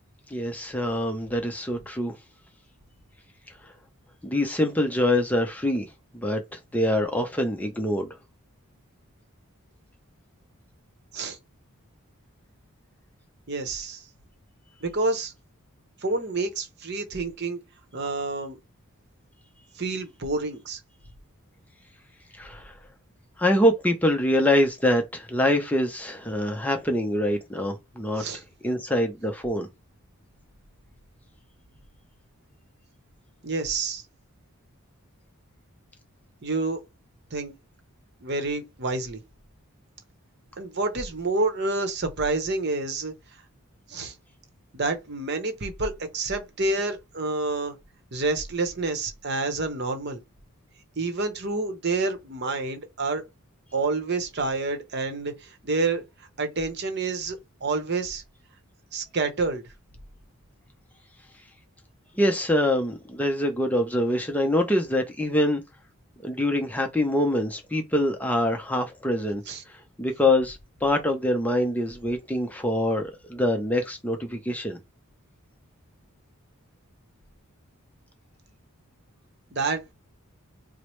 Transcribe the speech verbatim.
Yes, um, that is so true. These simple joys are free, but they are often ignored. Yes, because phone makes free thinking um, feel boring. I hope people realize that life is uh, happening right now, not inside the phone. Yes, you think very wisely. And what is more uh, surprising is that many people accept their uh, restlessness as a normal, even through their mind are always tired and their attention is always scattered. Yes, um, that is a good observation. I noticed that even during happy moments, people are half present because part of their mind is waiting for the next notification. That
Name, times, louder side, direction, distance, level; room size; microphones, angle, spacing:
voice 1, 0.3-2.2 4.2-8.1 22.3-22.7 23.4-28.2 28.6-29.7 62.2-65.6 66.2-69.4 69.7-74.8, left 1 dB, 5° left, 0.5 m, -25 dB
voice 2, 13.5-14.1 14.8-15.3 16.0-17.6 17.9-18.6 19.7-20.8 28.2-28.4 33.4-34.0 36.4-36.8 37.3-37.5 38.2-39.2 40.6-43.1 43.9-44.1 44.7-47.7 48.1-50.2 51.0-53.2 53.7-56.0 56.4-58.2 58.9-59.6 69.5-69.6 79.5-79.9, right 3 dB, 50° right, 0.8 m, -28 dB
4.5 x 2.0 x 3.1 m
head